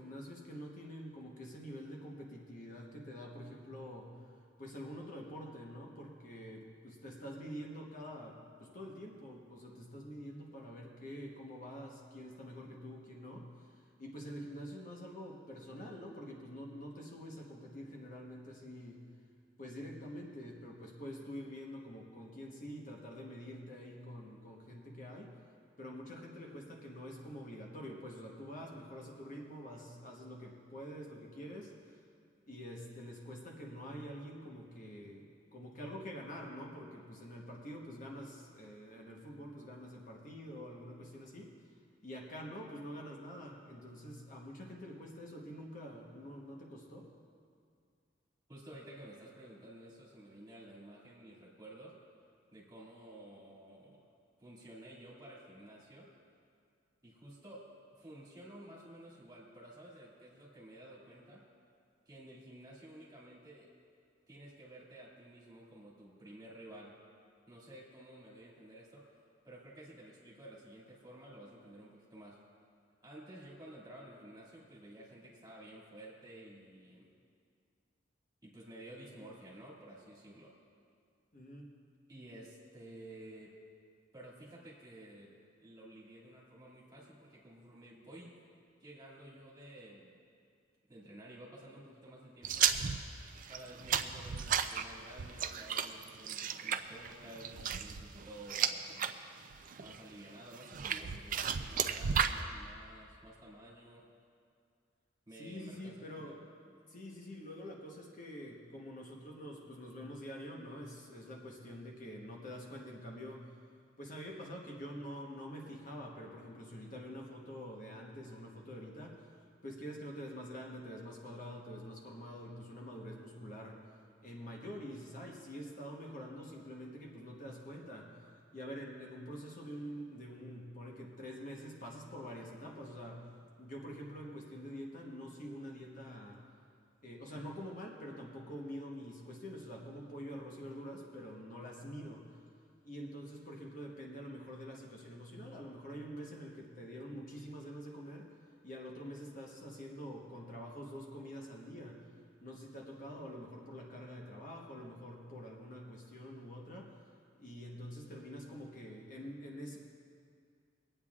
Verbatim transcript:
gimnasios que no tienen como que ese nivel de competitividad que te da, por ejemplo, pues algún otro deporte, ¿no? Porque pues, te estás midiendo cada, pues todo el tiempo, o sea, te estás midiendo para ver qué, cómo vas, quién está mejor que tú, quién no. Y pues en el gimnasio no es algo personal, ¿no? Porque pues no, no te subes a competir generalmente así, pues directamente, pero pues puedes tú ir viendo como con quién sí y tratar de medirte ahí con, con gente que hay. Pero a mucha gente le cuesta que no es como obligatorio, pues, o sea, tú vas, mejoras a tu ritmo, vas, haces lo que puedes, lo que quieres, y este, les cuesta que no hay alguien como que, como que algo que ganar, ¿no? Porque pues en el partido pues ganas, eh, en el fútbol pues ganas el partido o alguna cuestión así, y acá no, pues no ganas nada. Entonces a mucha gente le cuesta eso. ¿A ti nunca, no, no te costó? Justo ahorita que me estás preguntando eso, se me viene a la imagen y recuerdo de cómo funcioné yo para el gimnasio, y justo funciono más o menos igual, pero ¿sabes de qué es lo que me he dado cuenta? Que en el gimnasio únicamente tienes que verte a ti mismo como tu primer rival. No sé cómo me voy a entender esto, pero creo que si te lo explico de la siguiente forma lo vas a entender un poquito más. Antes yo cuando entraba en el gimnasio pues veía gente que estaba bien fuerte y, y pues me dio dismorfia, ¿no? Por así decirlo. Uh-huh. Y este... Pero fíjate que lo lidié de una forma muy fácil, porque conforme voy llegando yo de, de entrenar y va pasando un poquito más de tiempo, cada vez me siento más grande, cada vez me siento cada vez me siento más aliviado, más más, más tamaño. Me sí, sí, pero sí, sí, sí, luego la cosa es que como nosotros nos, pues, nos vemos diario, ¿no? Es, es la cuestión de que no te das cuenta. En cambio, pues a mí me pasaba que yo no, no me fijaba, pero por ejemplo si ahorita veo una foto de antes o una foto de ahorita, pues quieres que no te ves más grande, te ves más cuadrado, te ves más formado, y pues una madurez muscular en mayor, y dices, ay, sí he estado mejorando, simplemente que pues no te das cuenta. Y a ver, en, en un proceso de un, de un, pone que tres meses pasas por varias etapas. O sea, yo por ejemplo en cuestión de dieta no sigo una dieta, eh, o sea, no como mal, pero tampoco mido mis cuestiones. O sea, como pollo, arroz y verduras, pero no las mido. Y entonces, por ejemplo, depende a lo mejor de la situación emocional. A lo mejor hay un mes en el que te dieron muchísimas ganas de comer y al otro mes estás haciendo con trabajos dos comidas al día. No sé si te ha tocado, a lo mejor por la carga de trabajo, a lo mejor por alguna cuestión u otra, y entonces terminas como que en, en ese...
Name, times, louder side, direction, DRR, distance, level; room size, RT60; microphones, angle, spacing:
voice 1, 0.0-4.3 4.6-19.0 19.6-25.3 25.8-32.0 32.5-41.5 42.0-47.1 81.3-81.7 105.3-106.4 106.9-113.5 114.0-123.9 124.2-133.3 133.6-136.4 137.0-142.4 142.8-148.3 148.6-152.1 152.4-157.0 157.4-159.8, equal, 45° left, -1 dB, 1.1 m, -46 dB
voice 2, 48.5-52.0 52.5-54.0 54.4-56.1 57.0-57.7 57.9-61.4 62.1-63.7 64.3-67.0 67.5-69.0 69.4-72.4 73.0-77.1 78.4-80.6 82.1-83.6 84.1-85.3 85.6-88.4 88.8-90.1 90.9-92.7 93.5-98.9 99.8-104.1 105.3-106.4, right 1 dB, 20° right, -5 dB, 2.2 m, -53 dB
Walking In Mud, 92.4-99.1 99.5-100.0 100.6-102.4, right 8 dB, 45° right, 0.4 m, -34 dB
26.0 x 8.8 x 2.4 m, 2.3 s
head